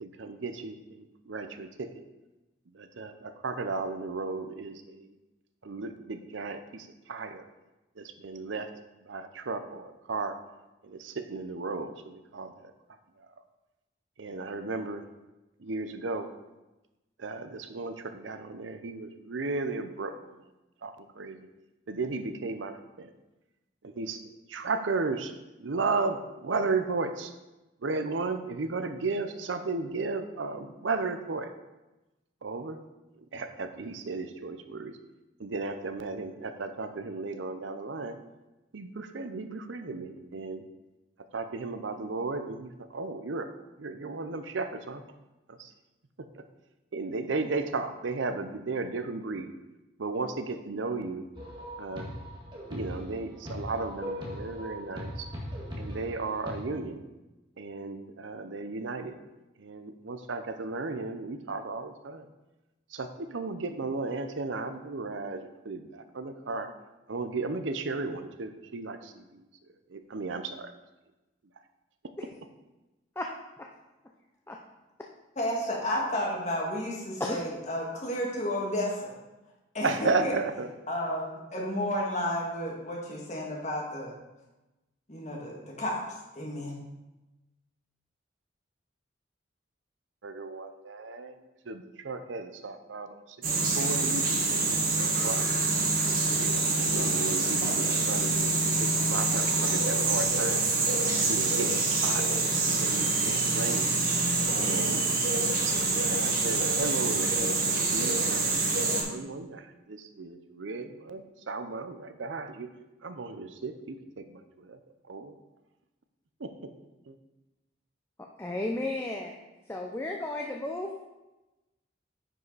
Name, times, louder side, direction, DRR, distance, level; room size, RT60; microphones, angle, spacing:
voice 1, 0.0-1.9 2.7-5.1 5.6-7.4 8.0-8.7 9.0-10.4 10.8-12.7 14.2-15.0 15.6-16.3 17.2-20.4 20.8-21.5 21.9-23.1 23.8-24.2 24.5-25.3 25.6-27.3 27.8-31.5 32.4-32.8 33.3-34.9 35.4-38.2 38.7-40.6 41.3-43.5 43.8-45.0 45.5-45.7 46.2-46.3 46.9-49.5 50.0-51.2 51.8-52.1 52.7-55.3 55.8-57.0 57.6-59.2 59.6-62.3 62.9-65.4 65.6-66.7 67.1-69.4 69.9-70.7 79.8-80.7 90.2-91.4 91.7-93.4 93.8-95.4 96.4-100.6 101.3-102.3 102.7-103.9 104.6-105.0 105.5-112.7 113.0-114.8 115.1-115.4 116.4-116.7 117.1-117.2, right 3 dB, 85° right, 9 dB, 0.7 m, -35 dB
sound 1, 51.3-56.6, equal, 25° right, 1.5 m, -39 dB
voice 2, 75.4-79.1 79.7-80.3 80.9-84.1 85.1-86.0 86.4-86.8, left 1 dB, 40° left, -2 dB, 1.9 m, -32 dB
sound 2, 93.4-109.0, right 3 dB, 50° right, 1.6 m, -26 dB
voice 3, 118.4-119.3 119.7-121.0, left 2 dB, 15° left, 0 dB, 0.5 m, -33 dB
9.6 x 5.5 x 4.0 m, 1.0 s
head